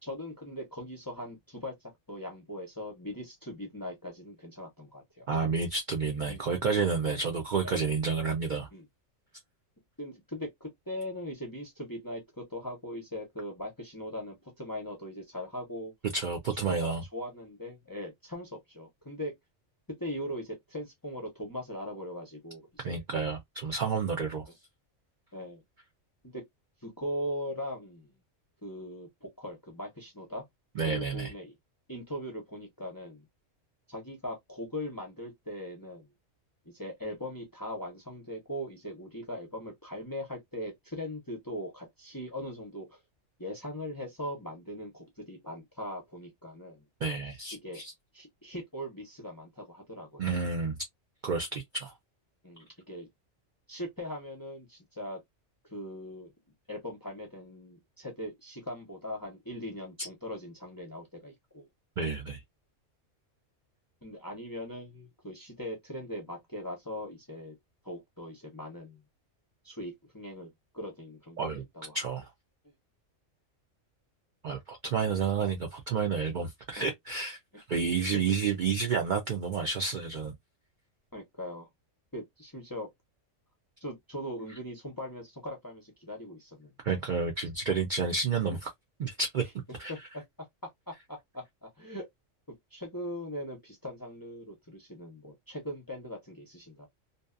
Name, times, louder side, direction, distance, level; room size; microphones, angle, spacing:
voice 1, 0.0-5.3 6.3-6.4 7.0-7.2 7.6-7.8 8.7-8.8 10.0-15.9 16.7-19.3 20.0-23.0 25.3-25.6 26.2-26.4 26.8-28.1 28.6-30.4 30.9-31.5 31.9-33.2 33.9-36.1 36.7-43.0 43.4-46.8 47.6-47.8 48.1-50.3 52.4-53.1 53.7-55.2 55.7-56.3 56.7-61.7 64.0-67.6 67.8-69.0 69.6-70.5 70.7-71.4 71.7-72.0 76.8-76.9 78.1-78.2 81.1-81.7 82.1-82.9 83.8-87.0 89.4-89.5 89.9-90.2 90.9-92.1 92.7-96.9, equal, 25° left, 0.5 m, -40 dB
voice 2, 5.3-8.7 16.1-17.0 22.8-24.5 30.8-31.3 47.0-47.9 50.2-50.8 51.2-51.9 60.0-60.1 62.0-62.4 71.4-71.6 71.9-72.3 74.4-77.4 77.7-80.3 86.8-88.7 89.0-89.4 89.8-89.9, right 5 dB, 60° right, 0.5 m, -30 dB
2.7 x 2.2 x 2.3 m
omnidirectional pair, 1.3 m